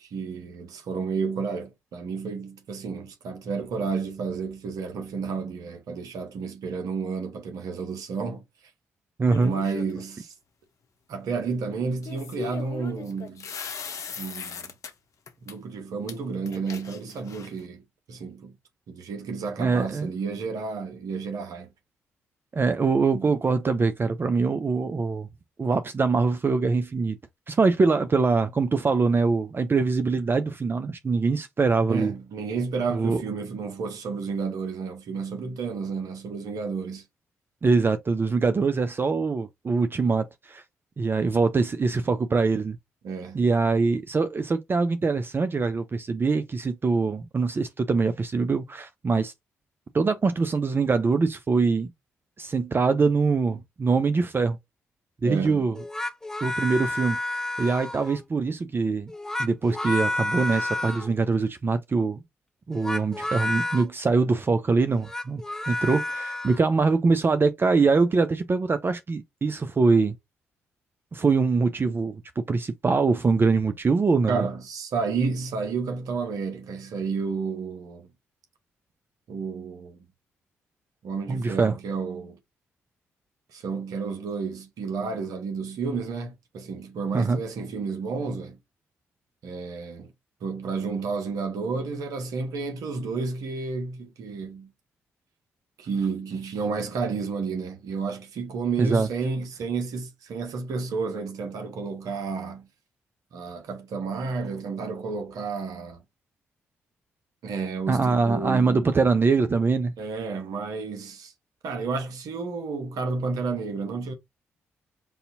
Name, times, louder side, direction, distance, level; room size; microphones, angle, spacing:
voice 1, 0.0-8.4 9.4-10.3 11.1-13.5 14.2-14.7 15.5-17.8 18.1-18.6 18.9-21.7 23.1-23.5 31.9-37.0 43.0-43.4 55.2-55.7 74.3-78.1 79.3-80.0 81.0-82.4 83.5-88.6 89.4-90.1 90.4-94.7 95.8-102.7 103.3-106.0 107.4-108.9 110.0-111.3 111.6-114.1, right 4 dB, 70° right, 1.0 m, -31 dB
voice 2, 9.2-9.5 19.6-20.1 22.5-25.3 25.6-27.2 27.5-32.1 32.9-33.2 37.6-40.6 41.0-42.8 43.3-49.3 49.9-51.9 52.4-54.6 55.2-55.8 56.4-57.2 57.6-59.1 59.4-62.2 62.7-70.2 71.1-72.2 72.5-74.4 81.3-81.7 87.1-87.4 98.8-99.1 107.9-109.9, right 4 dB, 35° right, 0.5 m, -23 dB
sound 1, 9.3-10.1 12.0-14.9 15.3-15.5 16.1-16.2 16.5-17.6, left 6 dB, 55° left, 0.8 m, -38 dB
sound 2, 55.7-58.2 59.1-61.1 62.7-63.9 64.9-66.6, left 1 dB, 10° left, 0.6 m, -30 dB
5.5 x 2.6 x 2.6 m
hypercardioid pair, 40°, 7 cm